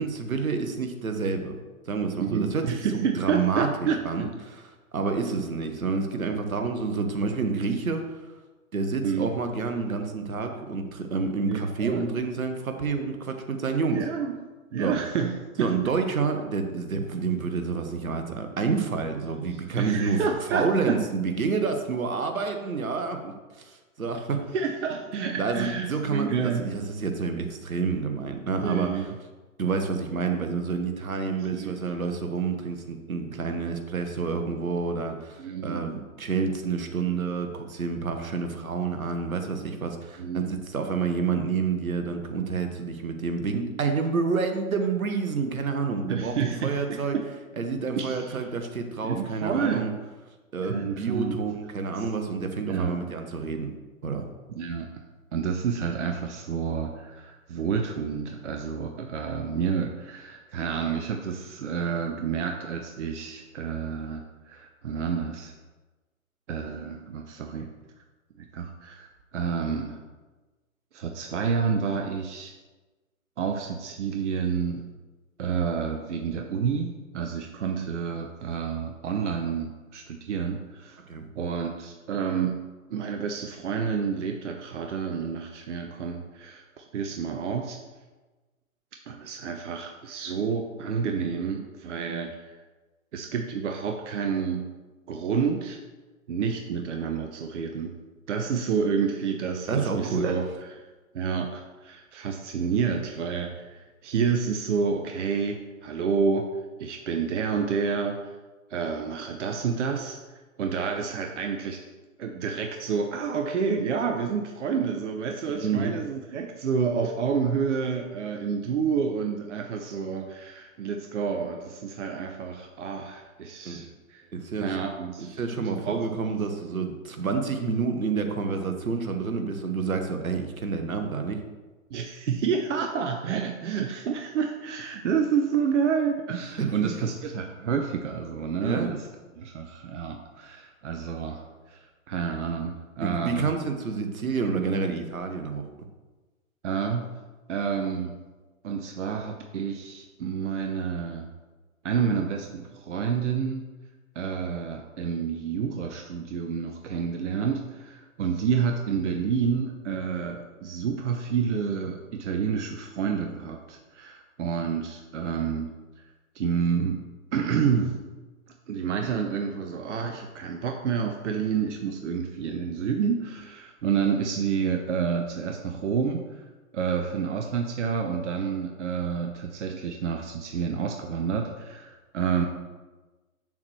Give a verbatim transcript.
Wille ist nicht derselbe, sagen wir's mal so. Das Mhm. hört sich so dramatisch an, aber ist es nicht, sondern es geht einfach darum, so so zum Beispiel 'n Grieche, der sitzt auch Mhm. mal gern 'n ganzen Tag und tr ähm, im Ja, Café und ja. trinkt sein Frappé und quatscht mit seinen Jungs. Ja, ja. So. So 'n Deutscher, der der dem würde so was nicht als einfallen, so: „Wie wie kann ich nur so faulenzen? Wie ginge das nur? Arbeiten, ja?“ So. Also, so kann man das Okay. das ist jetzt so im Extremen gemeint, ne? Aber Mhm. du weißt, was ich meine, wenn du so in Italien bist, weißt du, dann läufst du rum, trinkst 'n 'n kleinen Espresso irgendwo oder, Mhm. äh, chillst 'ne Stunde, guckst dir 'n paar schöne Frauen an, weiß was ich was. Dann Mhm. sitzt auf einmal jemand neben dir, dann unterhältst du dich mit dem wegen einem random reason, keine Ahnung. Der braucht 'n Feuerzeug, er sieht ein Feuerzeug, da steht drauf, keine Ahnung, Voll. äh, Äh, Bioton, keine Ahnung was, und der fängt auf einmal mit Ja. dir an zu reden, oder? Ja. Und das ist halt einfach so wohltuend. Also, äh, mir keine Ahnung, ich habe das, äh, gemerkt, als ich, äh wann war 'n das? Äh, oh sorry, Wecker. Ähm, vor zwei Jahren war ich auf Sizilien, äh, wegen der Uni. Also, ich konnte, äh, online studieren Okay. und, ähm, meine beste Freundin lebt da grade und dann dachte ich mir: „Komm, probier's mal aus.“ Und ist einfach so angenehm, weil es gibt überhaupt keinen Grund, nicht miteinander zu reden. Das ist so irgendwie das, Das ist was mich auch cool. so, ja, fasziniert, weil hier ist es so: „Okay, hallo, ich bin der und der, äh, mache das und das.“ Und da ist halt eigentlich, äh, direkt so: „Ah, okay, ja, wir sind Freunde“, so. Weißt du, was ich meine? Mhm. So direkt so auf Augenhöhe, äh, im Du und einfach so: „Let's go.“ Das ist halt einfach ah, ich Hm, ist ja sch ja, ist ja ich schon mal ich brauche vorgekommen, dass du so zwanzig Minuten in der Konversation schon drinnen bist und du sagst so: „Ey, ich kenne deinen Namen gar nicht?“ Ja. Das ist so geil. Und das passiert halt häufiger so, ne? Ja. Das ist halt einfach ja. Also, keine Ahnung. Wie wie Ähm kam's denn zu Sizilien oder generell Italien auch, ne? Ja, ähm, und zwar habe ich meine eine meiner besten Freundinnen, äh, im Jurastudium noch kennengelernt und die hat in Berlin, äh, super viele italienische Freunde gehabt. Und, ähm, die m die meinte dann irgendwo so: „Ah, ich habe keinen Bock mehr auf Berlin, ich muss irgendwie in den Süden.“ Und dann ist sie, äh, zuerst nach Rom, äh, für 'n Auslandsjahr und dann, äh, tatsächlich nach Sizilien ausgewandert. Ähm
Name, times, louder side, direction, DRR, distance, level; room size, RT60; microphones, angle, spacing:
voice 1, 0.0-1.6 1.9-4.6 4.9-8.0 8.7-14.0 14.8-14.9 15.6-20.2 20.5-24.5 25.4-28.9 29.6-46.3 46.6-47.2 47.6-49.9 50.5-53.7 54.0-54.3 81.1-81.3 99.7-100.3 115.6-116.0 123.6-123.8 124.3-124.7 125.4-131.4 136.6-136.7 138.6-138.9 143.0-145.7, right 5 dB, 75° right, 6 dB, 1.2 m, -28 dB
voice 2, 2.2-4.3 9.0-9.3 11.5-12.0 13.9-14.4 14.7-15.9 19.5-21.0 24.5-26.7 28.6-29.2 31.4-31.7 35.4-35.8 40.2-40.6 46.1-47.2 48.0-48.4 49.0-49.9 50.6-51.4 52.0-52.1 52.7-53.0 54.5-54.9 55.3-65.5 66.5-67.7 68.5-70.0 70.9-72.5 73.4-74.9 75.4-81.0 81.3-82.6 82.9-87.8 89.1-92.6 93.1-94.7 95.1-95.8 96.3-98.0 98.3-100.9 101.1-106.5 106.8-108.4 108.7-110.2 110.6-111.8 112.2-124.2 124.6-126.4 131.9-139.0 139.4-143.4 146.6-147.1 147.5-148.2 148.6-151.3 151.8-153.7 154.2-165.7 166.3-167.1 167.3-168.0 168.7-176.4 176.7-182.5, right 6 dB, 55° right, 4 dB, 0.8 m, -29 dB
7.8 x 7.1 x 3.3 m, 1.2 s
figure-of-eight pair, 120°, 42 cm